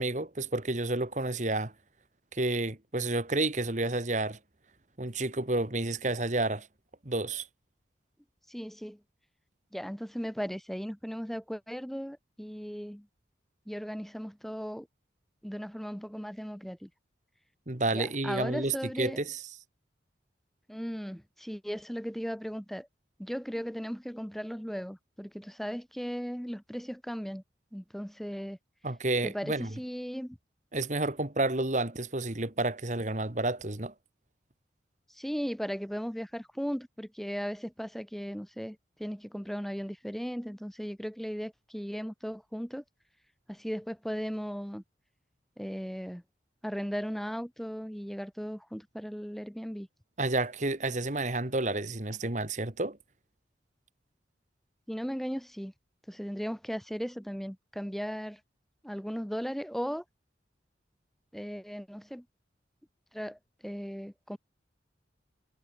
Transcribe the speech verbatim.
amigo, pues porque yo solo conocía que, pues yo creí que solo ibas a hallar un chico, pero me dices que vas a hallar dos. Sí, sí. Ya, entonces me parece, ahí nos ponemos de acuerdo y, y organizamos todo de una forma un poco más democrática. Dale, Ya, y digamos ahora los sobre, tiquetes. mm, sí, eso es lo que te iba a preguntar. Yo creo que tenemos que comprarlos luego, porque tú sabes que los precios cambian. Entonces, ¿te Aunque, parece bueno, si, es mejor comprarlos lo antes posible para que salgan más baratos, ¿no? sí, para que podamos viajar juntos? Porque a veces pasa que, no sé, tienes que comprar un avión diferente. Entonces, yo creo que la idea es que lleguemos todos juntos. Así después podemos eh, arrendar un auto y llegar todos juntos para el Airbnb. Allá que allá se manejan dólares, si no estoy mal, ¿cierto? Si no me engaño, sí. Entonces tendríamos que hacer eso también, cambiar algunos dólares o, eh, no sé, tra- eh,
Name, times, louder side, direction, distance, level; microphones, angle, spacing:
voice 1, 0.0-1.7 2.3-4.4 5.0-6.7 7.1-7.5 17.7-19.4 28.8-29.7 30.7-33.9 50.2-53.0, right 2 dB, 40° right, 1.7 m, -30 dB
voice 2, 8.5-9.0 9.7-13.1 13.7-14.9 15.4-16.9 17.9-19.2 20.7-22.9 23.2-27.4 27.7-28.6 29.2-30.4 35.1-42.8 43.5-44.8 45.6-46.2 46.6-49.9 54.9-55.7 56.1-58.4 58.8-60.0 61.3-62.2 63.1-64.4, equal, ahead, 1.5 m, -37 dB
head